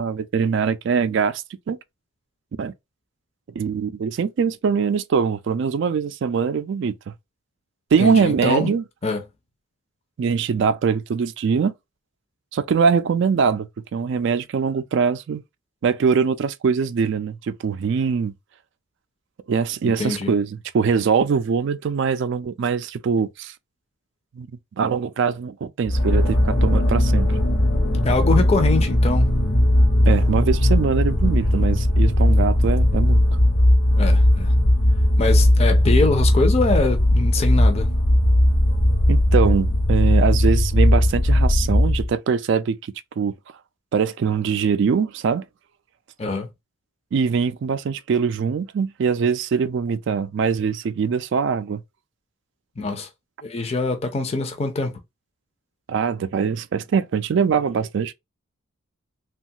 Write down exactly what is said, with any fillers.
a veterinária que é gástrica, né? E ele sempre teve esse problema no estômago. Pelo menos uma vez na semana ele vomita. Tem um Entendi. Então, remédio é. que a gente dá pra ele todo dia, só que não é recomendado, porque é um remédio que a longo prazo vai piorando outras coisas dele, né? Tipo rim e, ess- e essas Entendi. coisas. Tipo, resolve o vômito, mas a longo, mas, tipo, a longo prazo não compensa, porque ele vai ter que ficar tomando pra sempre. É algo recorrente, então. É, uma vez por semana ele vomita, mas isso pra um gato é, é muito. É, é. Mas é pelo, essas coisas ou é sem nada? Então, é, às vezes vem bastante ração, a gente até percebe que, tipo, parece que não digeriu, sabe? Aham. E vem com bastante pelo junto, e às vezes se ele vomita mais vezes seguidas, só água. Nossa. E já tá acontecendo isso há quanto tempo? Ah, faz, faz tempo, a gente levava bastante.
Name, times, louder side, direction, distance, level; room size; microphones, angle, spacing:
voice 1, 0.0-1.8 2.6-2.7 3.6-7.1 7.9-8.8 10.2-11.7 12.5-15.4 15.8-18.3 19.5-23.5 24.4-24.5 24.8-27.3 30.1-33.2 39.1-42.8 43.2-43.3 43.9-45.4 47.1-51.8 55.9-58.1, right 6 dB, 55° right, 0.3 m, -22 dB
voice 2, 8.0-8.7 9.0-9.3 19.8-20.3 28.0-29.3 34.0-34.5 35.2-37.9 46.2-46.5 52.8-53.1 53.4-55.0, left 3 dB, 30° left, 0.5 m, -23 dB
sound 1, 25.9-42.1, left 1 dB, 65° left, 0.7 m, -18 dB
3.1 x 2.3 x 2.7 m
head